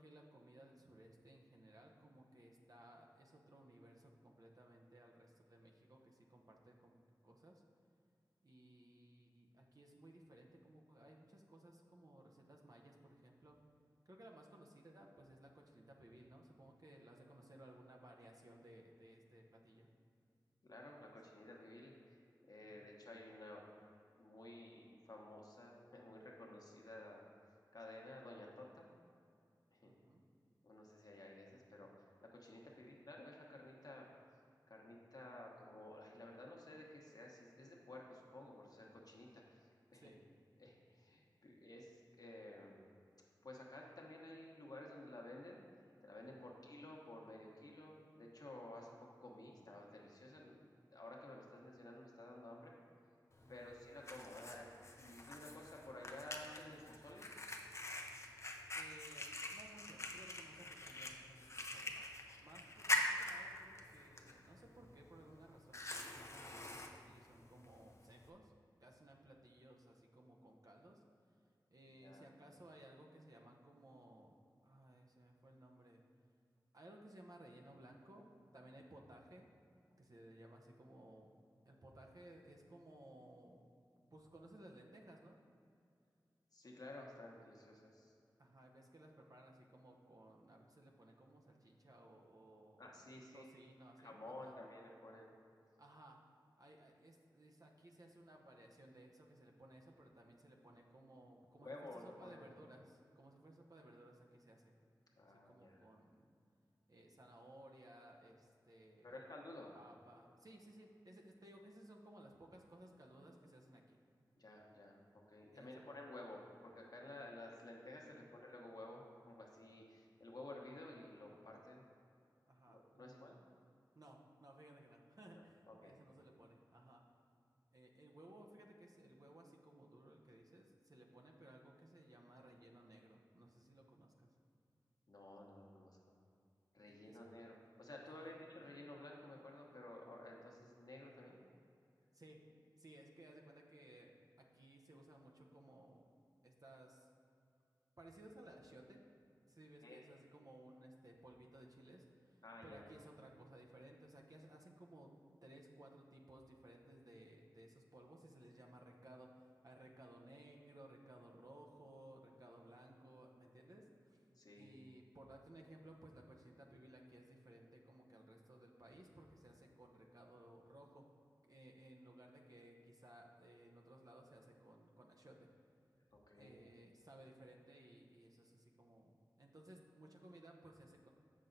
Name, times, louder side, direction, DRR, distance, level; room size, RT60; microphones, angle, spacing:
voice 1, 0.0-7.6 8.4-13.6 14.0-19.9 22.6-22.9 29.8-30.2 39.9-40.2 46.3-46.5 53.4-53.7 58.7-62.0 62.4-68.5 68.8-71.0 71.7-74.3 74.6-76.0 76.7-79.5 80.0-81.3 81.6-83.6 84.1-85.4 88.4-94.5 95.8-96.2 96.6-104.7 105.3-106.3 106.9-109.2 109.7-114.0 115.5-115.9 118.1-118.3 122.5-127.0 127.7-134.3 136.8-137.2 138.1-138.3 142.1-142.4 142.8-144.1 144.5-146.1 146.4-147.1 148.0-149.0 149.5-155.1 155.4-164.3 164.5-171.1 171.4-175.5 176.3-181.1, right 1 dB, 50° right, 1 dB, 0.9 m, -60 dB
voice 2, 20.6-22.2 22.5-23.6 24.1-27.2 27.7-28.9 29.7-29.9 30.6-31.9 32.2-34.1 34.7-40.1 40.6-42.9 43.4-45.6 46.0-48.9 49.2-52.7 53.5-57.2 72.0-72.4 86.5-88.1 92.8-93.5 94.0-95.3 101.6-102.5 105.2-105.9 109.0-109.7 114.4-115.0 115.3-121.8 122.7-123.4 125.7-125.9 135.1-136.0 136.7-141.4 149.8-150.0 152.4-152.8 164.3-164.7 176.1-176.5, left 1 dB, 55° left, -1 dB, 1.2 m, -54 dB
Fire, 53.3-68.3, left 2 dB, 40° left, 0.7 m, -45 dB
7.4 x 6.3 x 3.9 m, 2.4 s
wide cardioid pair, 60°, 8 cm